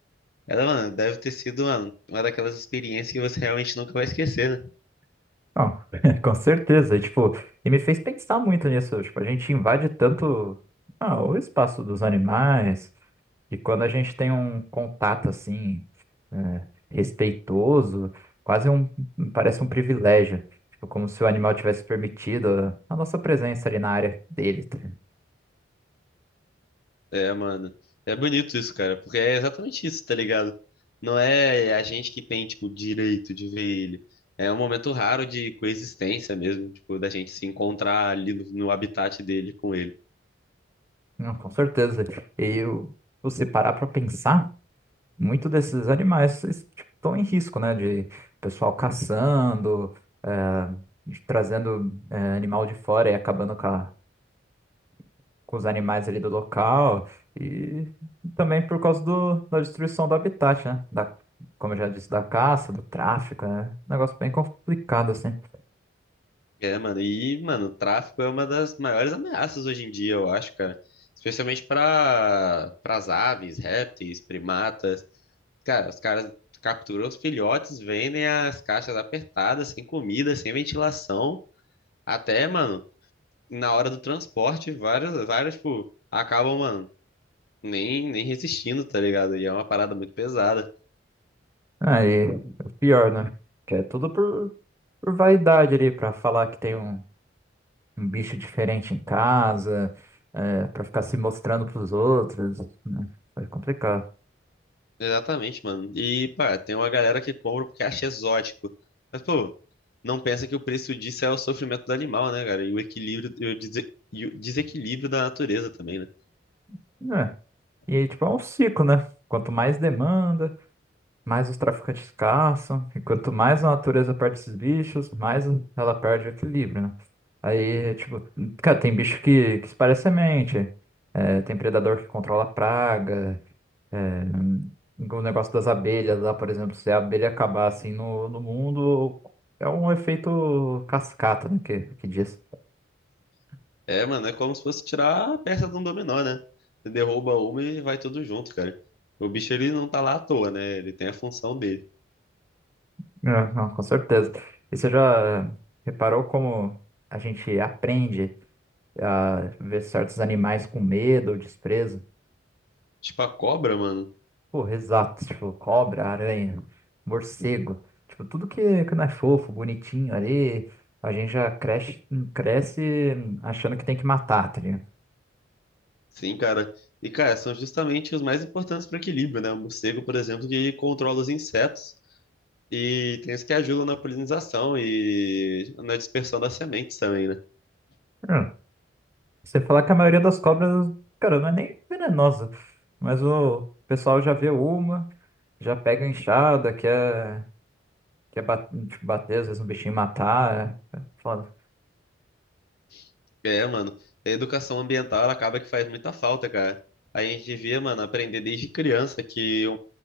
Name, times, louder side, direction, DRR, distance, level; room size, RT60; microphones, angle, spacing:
voice 1, 0.5-4.6 27.1-27.7 28.1-30.5 31.0-34.0 34.4-39.9 66.6-70.7 71.2-75.0 75.7-76.3 76.6-81.4 82.1-82.8 83.5-85.8 86.1-86.9 87.6-90.7 105.0-108.5 109.1-109.5 110.0-113.8 114.1-116.1 143.9-146.4 146.8-148.7 149.2-151.8 163.0-164.1 176.2-176.7 177.0-181.9 182.7-187.4 202.9-203.0 203.4-203.9 204.3-206.8 207.1-209.8, left 3 dB, 55° left, 7 dB, 0.8 m, -26 dB
voice 2, 5.6-10.5 11.0-12.8 13.6-15.8 16.3-16.6 16.9-18.1 18.5-20.4 20.9-24.9 41.2-42.9 43.2-44.5 45.2-46.5 47.0-49.9 50.2-53.9 55.5-57.9 58.4-61.1 61.6-65.4 91.8-92.6 92.8-93.3 93.7-94.5 95.1-97.0 98.0-99.9 100.3-103.1 103.4-104.0 116.7-117.3 117.9-119.0 119.3-120.5 121.3-126.9 127.4-130.7 131.1-133.4 133.9-134.7 135.0-139.1 139.6-142.3 153.2-155.5 156.0-156.7 157.1-158.3 159.0-162.0 164.5-166.6 167.1-167.8 168.2-170.6 171.0-174.8 188.2-188.5 189.5-190.9 191.2-192.6 193.0-193.6 193.9-195.0 195.6-197.4 198.4-201.4, right 1 dB, 15° right, 9 dB, 1.1 m, -23 dB
10.0 x 8.3 x 4.1 m, 0.36 s
head